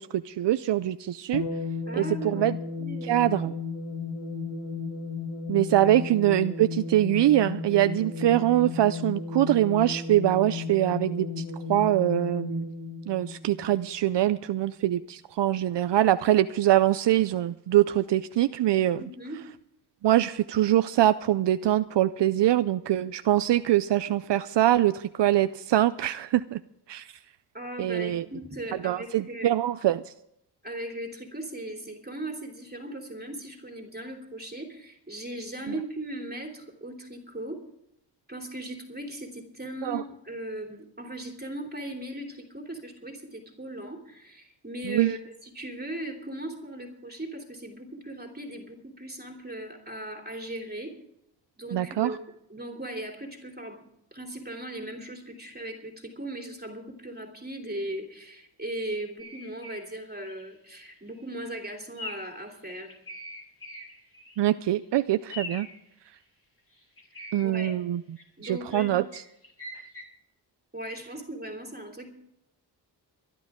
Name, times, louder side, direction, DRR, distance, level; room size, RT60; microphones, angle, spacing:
voice 1, 0.3-1.4 1.9-2.5 3.1-3.5 5.5-11.4 11.7-12.7 13.1-19.0 20.0-26.6 26.9-27.0 27.8-28.2 28.8-30.0 39.8-40.0 44.9-45.1 51.7-52.1 64.4-65.7 67.3-68.0 68.4-69.0, right 13 dB, 75° right, 13 dB, 0.5 m, -23 dB
sound 1, 1.3-14.2, left 4 dB, 70° left, 2.5 m, -34 dB
voice 2, 1.9-2.5 2.8-3.2 19.0-19.4 27.5-29.5 30.6-37.6 38.3-50.9 51.6-52.2 52.5-53.8 54.1-63.0 67.1-67.7 68.4-68.9 70.7-72.1, right 1 dB, 20° right, 2 dB, 3.0 m, -38 dB
sound 2, 59.2-59.9 60.2-60.5 61.0-61.2 62.0-62.4 62.7-64.5 64.7-64.8 65.3-65.8 66.7-67.5 68.2-70.0, left 1 dB, 30° left, 3.6 m, -42 dB
24.0 x 11.5 x 3.6 m, 0.80 s
wide cardioid pair, 95°, 43 cm